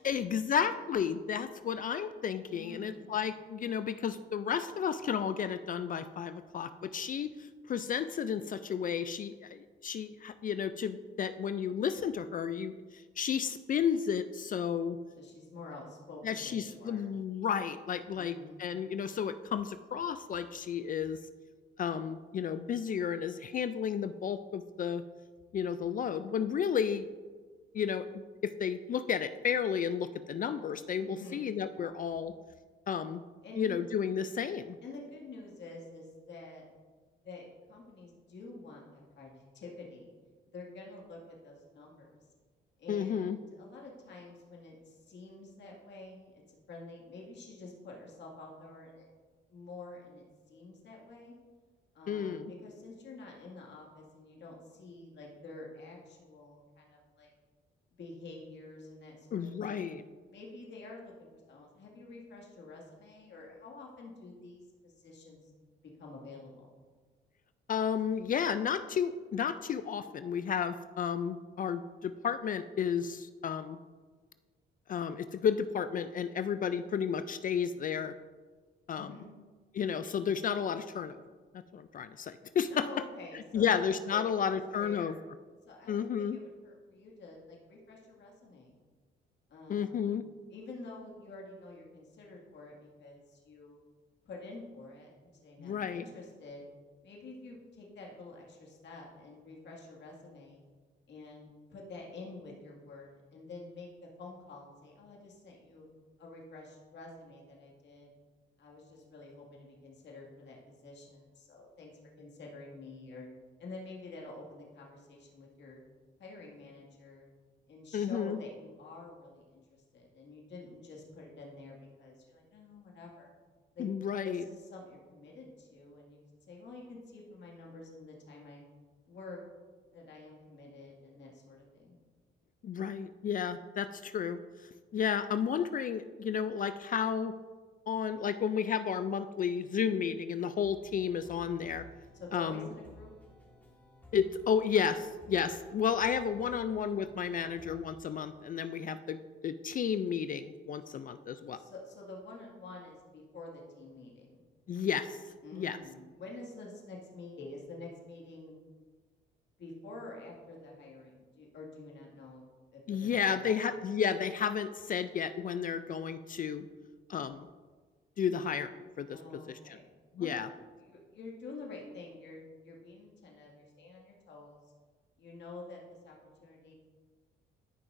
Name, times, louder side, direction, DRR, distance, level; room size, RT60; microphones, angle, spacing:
voice 1, 0.0-15.0 16.2-21.2 21.8-25.0 25.5-27.1 27.7-28.1 28.4-32.3 32.9-33.2 33.5-34.8 42.9-43.4 52.1-52.5 59.3-60.0 67.7-73.8 74.9-78.1 78.9-79.1 79.7-81.2 81.7-82.9 83.3-85.1 85.9-86.4 89.7-90.2 95.6-96.0 117.9-118.4 123.8-124.4 132.6-137.3 137.9-141.9 142.3-142.7 144.1-151.6 154.7-155.2 155.5-155.8 162.9-166.7 167.1-167.5 168.2-168.7 169.0-169.2 169.5-169.6 170.2-170.5, left 7 dB, 45° left, 12 dB, 0.4 m, -32 dB
voice 2, 2.5-3.2 15.1-17.1 18.1-18.6 31.1-31.4 33.4-33.8 34.8-36.7 37.2-40.1 40.5-42.2 42.8-49.1 49.5-51.4 51.9-57.3 57.9-60.0 60.3-65.5 66.0-66.8 78.9-79.3 82.7-83.7 84.0-85.2 85.6-88.8 89.5-90.2 90.5-93.8 94.2-96.6 97.0-100.6 101.1-105.9 106.2-108.1 108.6-111.9 112.2-113.3 113.6-115.8 116.2-117.3 117.7-123.3 123.7-123.8 124.2-126.2 126.5-128.6 129.1-129.4 129.9-132.0 142.1-143.1 150.8-151.0 151.5-154.4 155.4-158.6 159.6-162.4 162.7-163.5 169.1-169.9 170.2-174.6 175.2-176.2 176.4-176.7, left 3 dB, 65° left, -2 dB, 2.1 m, -49 dB
sound 1, 140.6-148.0, left 1 dB, 10° left, 1.7 m, -57 dB
14.0 x 5.9 x 2.6 m, 1.4 s
cardioid pair, 90°, 20 cm